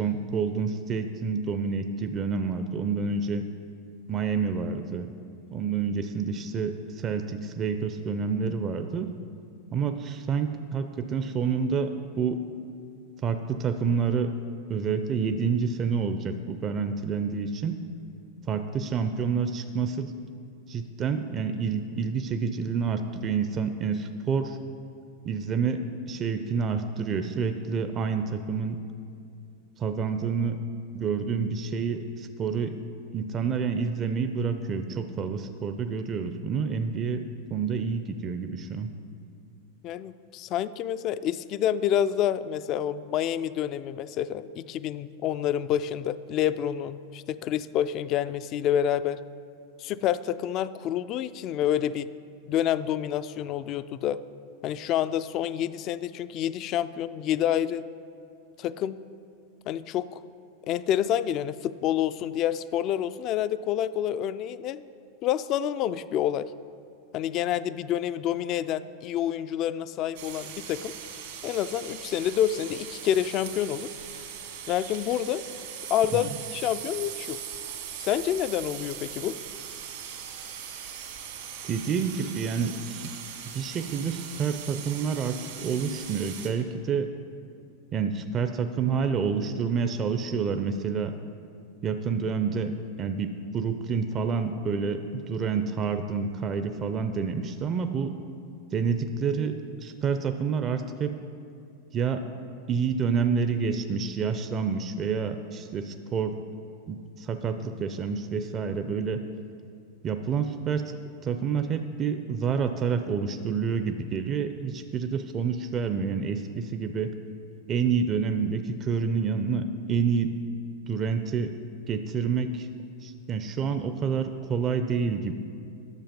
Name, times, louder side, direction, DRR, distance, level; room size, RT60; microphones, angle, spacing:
voice 1, 0.0-3.4 4.1-5.1 5.5-9.1 9.7-12.4 13.2-14.3 14.7-17.8 18.5-20.1 20.7-24.6 25.2-25.8 26.1-28.8 29.8-30.6 30.9-32.8 33.1-37.2 37.5-38.9 76.1-76.3 81.6-83.1 83.5-87.1 87.9-91.1 91.8-92.7 93.0-98.1 98.7-101.1 101.9-102.2 102.7-106.4 106.9-109.2 110.0-110.9 111.2-117.1 117.7-120.4 120.9-121.5 121.9-122.7 123.0-125.3, right 5 dB, 35° right, 8 dB, 0.5 m, -28 dB
voice 2, 39.8-49.2 49.8-52.1 52.5-54.2 54.6-57.8 58.6-59.0 59.7-60.2 60.7-64.9 65.2-66.5 67.1-70.9 71.4-73.9 74.7-75.4 75.9-77.4 78.0-79.4, left 10 dB, 45° left, 14 dB, 0.3 m, -28 dB
sound 1, 70.2-86.5, right 8 dB, 70° right, 1.7 m, -40 dB
10.5 x 6.9 x 5.2 m, 2.4 s
hypercardioid pair, 100°, 0 cm